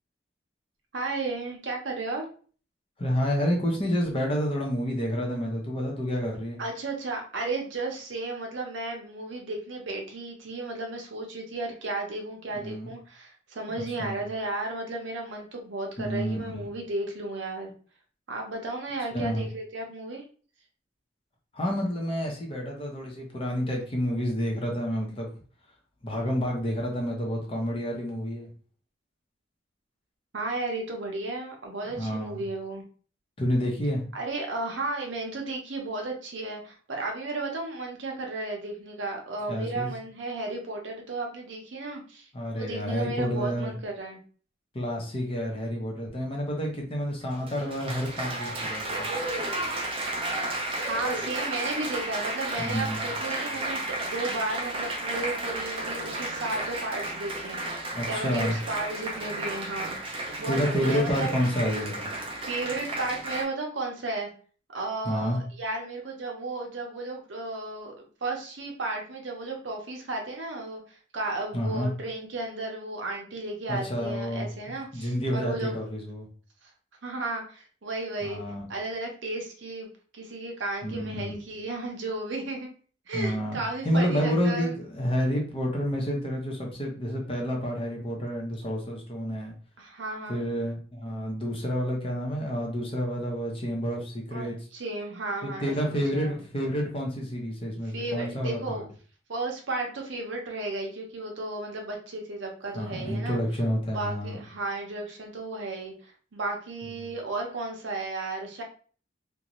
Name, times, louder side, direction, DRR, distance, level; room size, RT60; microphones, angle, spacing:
voice 1, 0.9-2.3 6.6-17.7 18.3-20.2 30.3-32.8 34.1-44.2 50.9-61.3 62.5-64.3 64.7-75.8 77.0-78.4 78.7-79.9 80.1-82.7 83.1-84.7 87.2-87.3 89.8-90.5 94.3-96.4 97.9-98.9 99.3-103.4 103.9-108.6, right 2 dB, 70° right, 1 dB, 0.7 m, -34 dB
voice 2, 3.0-6.6 12.6-12.9 14.0-14.2 16.0-16.6 19.1-19.5 21.5-25.3 26.0-28.5 31.9-32.4 33.4-34.0 39.5-39.9 42.3-43.7 44.7-49.1 52.6-53.1 57.9-58.6 60.5-62.1 65.0-65.4 71.5-71.9 73.7-74.5 74.9-76.3 78.2-78.7 80.8-81.3 83.1-83.6 83.8-89.5 90.3-94.6 95.4-98.8 102.8-104.4 107.0-107.1, equal, 30° left, -1 dB, 0.7 m, -29 dB
Applause, 47.2-63.4, right 2 dB, 30° right, 0.5 m, -33 dB
2.6 x 2.2 x 3.0 m, 0.41 s
head